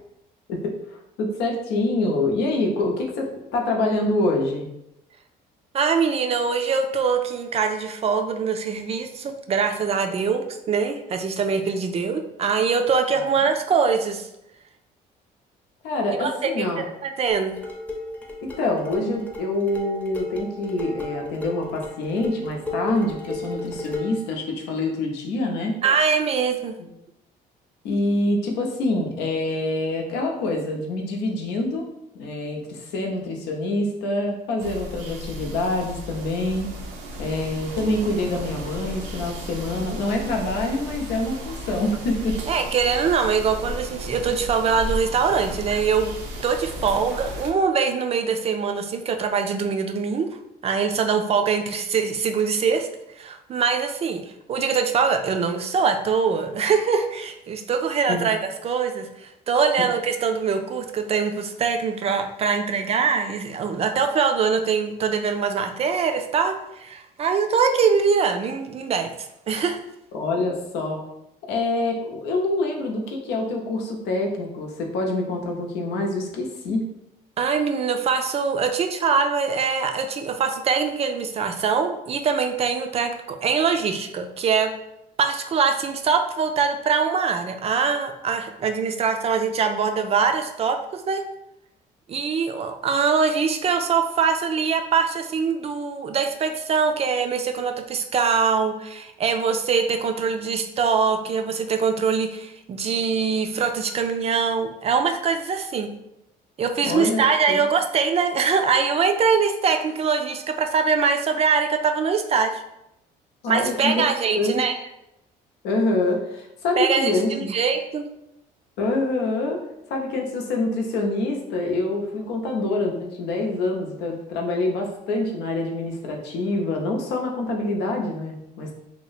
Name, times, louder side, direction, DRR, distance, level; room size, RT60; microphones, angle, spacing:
voice 1, 0.5-4.7 13.1-13.3 15.8-16.8 18.6-25.7 27.8-31.9 32.1-36.7 37.2-42.4 58.1-58.3 70.1-71.0 71.4-76.9 106.8-107.2 107.5-107.6 113.4-114.6 115.6-117.5 118.8-119.6 119.9-128.7, left 2 dB, 90° left, 1 dB, 0.7 m, -26 dB
voice 2, 5.7-14.3 16.1-16.7 17.0-17.6 25.8-26.8 42.5-46.1 46.4-50.3 50.6-52.9 53.2-54.2 54.5-69.1 69.5-69.8 77.4-84.7 85.2-91.2 92.1-105.9 106.6-112.6 113.5-114.7 116.8-118.0, right 5 dB, 40° right, 6 dB, 0.4 m, -23 dB
sound 1, 17.3-24.3, left 2 dB, 10° left, 0.6 m, -34 dB
sound 2, 34.6-47.5, equal, 90° right, 0.6 m, -34 dB
2.9 x 2.1 x 4.0 m, 0.84 s
cardioid pair, 110°, 17 cm